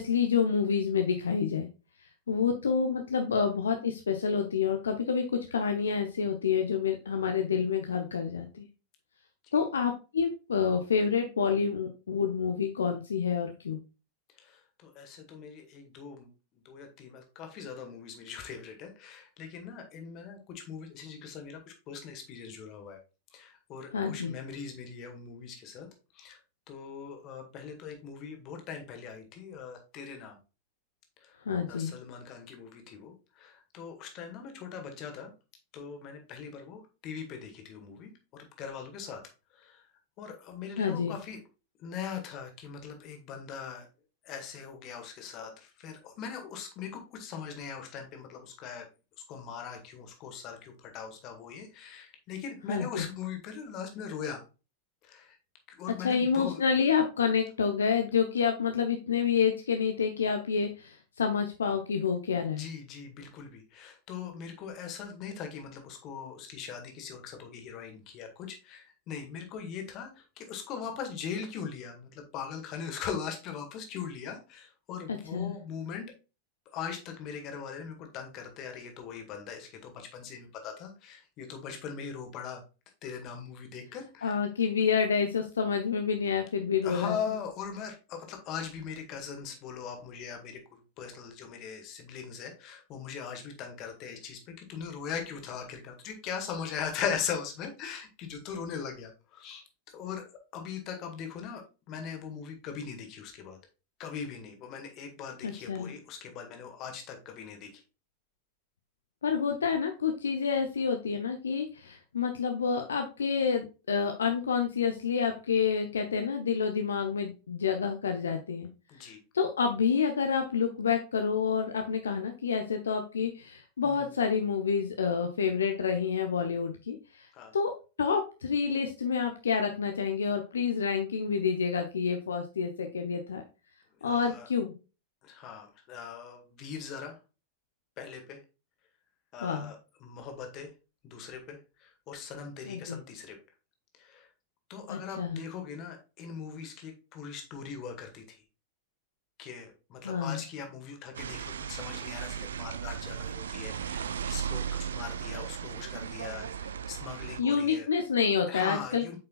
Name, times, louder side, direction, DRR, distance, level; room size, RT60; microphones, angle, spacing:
voice 1, 0.0-1.7 2.3-5.2 5.5-8.7 9.5-13.8 23.9-24.3 31.5-31.9 40.8-41.1 52.7-53.0 56.0-62.6 75.3-75.5 84.2-87.2 105.4-105.9 109.2-118.7 119.3-127.7 128.0-133.4 134.0-134.7 139.4-139.7 142.7-143.0 144.9-145.4 150.0-150.4 157.4-159.2, left 6 dB, 70° left, 5 dB, 0.8 m, -28 dB
voice 2, 14.3-23.0 23.3-25.9 26.1-26.4 26.7-30.4 31.2-31.4 31.7-35.3 35.7-39.2 39.5-39.9 40.2-41.4 41.8-43.9 44.2-48.9 49.3-54.4 55.0-55.4 55.7-56.6 62.4-76.1 76.7-82.6 83.0-84.4 86.8-99.6 99.9-103.6 104.0-107.8 118.9-119.2 123.8-124.1 127.3-127.5 134.0-134.5 135.2-137.2 138.0-138.4 139.3-140.7 141.0-143.4 144.0-144.3 144.7-148.4 149.4-157.9 158.5-159.2, left 7 dB, 40° left, 4 dB, 1.9 m, -40 dB
sound 1, 151.1-157.4, right 8 dB, 65° right, 0.3 m, -36 dB
8.1 x 5.4 x 2.4 m, 0.31 s
figure-of-eight pair, 90°, 0 cm